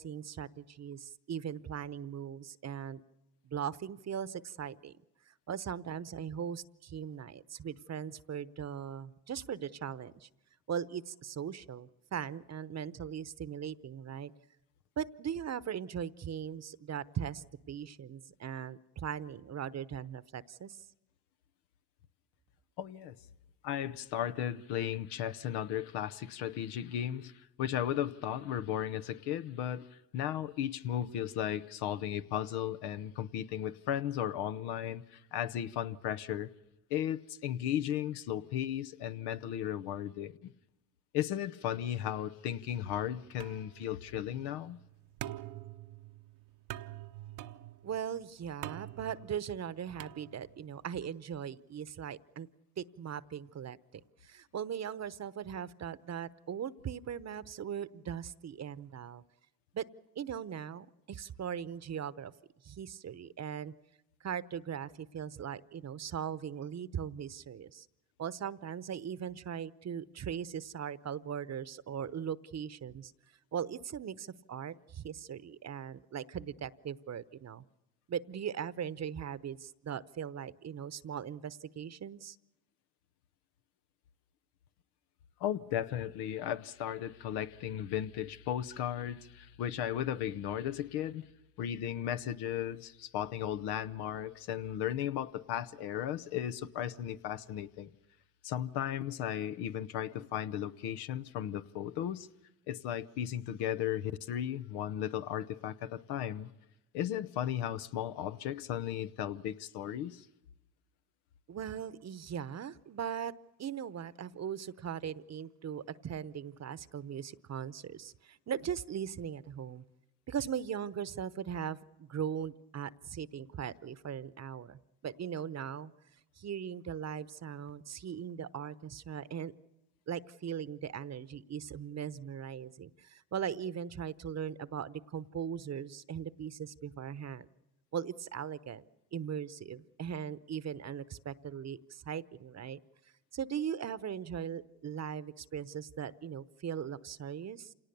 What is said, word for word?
Seeing strategies, even planning moves, and bluffing feels exciting. Well, sometimes I host game nights with friends for the just for the challenge. Well, it's social, fun, and mentally stimulating, right? But do you ever enjoy games that test the patience and planning rather than reflexes? Oh, yes. I've started playing chess and other classic strategic games, which I would have thought were boring as a kid, but now each move feels like solving a puzzle, and competing with friends or online adds a fun pressure. It's engaging, slow pace, and mentally rewarding. Isn't it funny how thinking hard can feel thrilling now? Well, yeah, but there's another hobby that, you know, I enjoy is like antique mapping collecting. Well, my younger self would have thought that old paper maps were dusty and dull. But, you know, now exploring geography, history, and cartography feels like, you know, solving little mysteries. Well, sometimes I even try to trace historical borders or locations. Well, it's a mix of art, history, and like a detective work, you know. But do you ever enjoy habits that feel like, you know, small investigations? Oh, definitely. I've started collecting vintage postcards, which I would have ignored as a kid. Reading messages, spotting old landmarks, and learning about the past eras is surprisingly fascinating. Sometimes I even try to find the locations from the photos. It's like piecing together history, one little artifact at a time. Isn't it funny how small objects suddenly tell big stories? Well, yeah, but you know what? I've also gotten into attending classical music concerts, not just listening at home, because my younger self would have grown at sitting quietly for an hour. But you know, now hearing the live sound, seeing the orchestra, and like feeling the energy is mesmerizing. Well, I even tried to learn about the composers and the pieces beforehand. Well, it's elegant, immersive, and even unexpectedly exciting, right? So, do you ever enjoy live experiences that you know feel luxurious?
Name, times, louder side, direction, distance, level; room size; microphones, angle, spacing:
voice 1, 0.0-3.0 3.4-4.9 5.3-10.3 10.7-14.3 15.0-20.8 47.8-52.5 52.8-59.2 59.7-59.8 60.2-62.3 62.6-63.7 64.2-67.9 68.2-73.1 73.5-77.6 78.1-82.4 111.5-113.3 113.6-119.8 120.3-125.9 126.4-129.5 130.1-137.5 137.9-138.8 139.1-142.8 143.3-147.7, right 8 dB, 45° right, 0.9 m, -39 dB
voice 2, 22.8-23.2 23.6-36.5 36.9-40.5 41.1-44.8 85.4-91.2 91.6-97.9 98.4-102.3 102.7-106.5 106.9-110.3, left 10 dB, 80° left, 0.9 m, -35 dB
sound 1, 43.4-50.8, right 14 dB, 80° right, 1.0 m, -47 dB
27.0 x 18.5 x 6.9 m
supercardioid pair, 65°, 39 cm